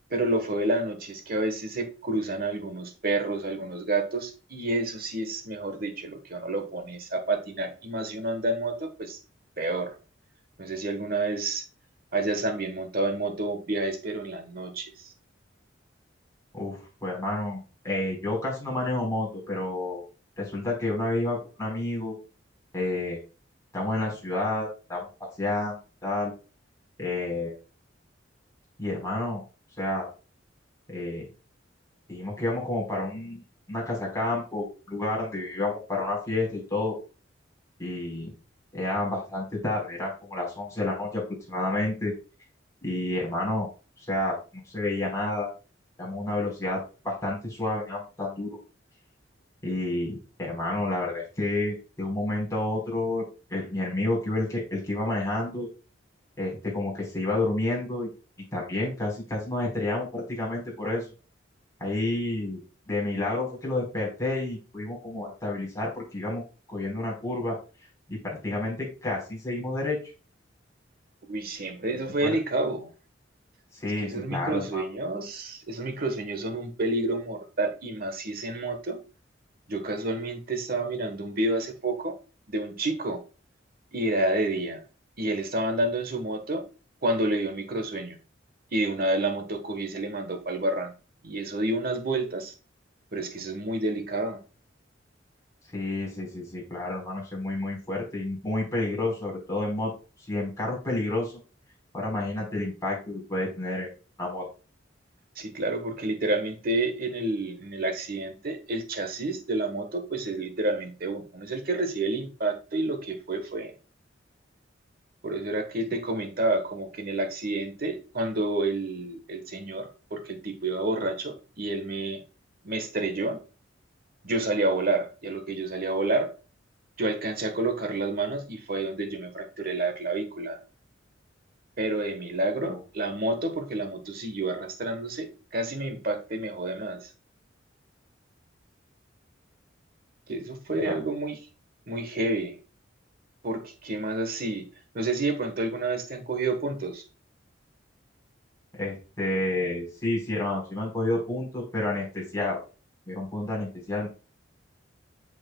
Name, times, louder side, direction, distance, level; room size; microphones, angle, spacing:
voice 1, 0.1-9.2 9.6-10.0 10.6-11.6 12.1-15.1 71.3-72.9 74.0-79.0 79.7-82.1 82.5-83.2 83.9-84.8 85.2-86.6 87.0-88.2 88.7-90.9 91.2-92.5 93.1-94.4 105.4-113.7 115.2-122.2 122.6-123.4 124.2-126.3 127.0-130.6 131.8-137.1 140.3-141.4 141.9-142.6 143.4-144.7 144.9-147.0, right 2 dB, 50° right, 1.3 m, -29 dB
voice 2, 16.5-20.0 20.4-22.2 22.7-23.2 23.7-25.1 25.4-26.3 27.0-27.6 28.8-29.4 29.8-30.1 30.9-31.3 32.1-33.4 33.7-37.0 37.8-38.3 38.7-42.1 42.8-43.7 44.0-45.5 46.0-48.6 49.6-53.2 53.5-55.7 56.4-58.1 58.5-61.1 61.8-62.6 62.9-66.4 66.7-67.6 68.1-70.0 72.2-72.3 73.7-74.8 95.7-99.9 100.3-101.4 101.9-103.9 104.2-104.5 132.6-132.8 140.8-141.0 148.7-152.6 153.1-154.1, left 2 dB, 15° left, 4.5 m, -30 dB
8.1 x 6.9 x 2.3 m
head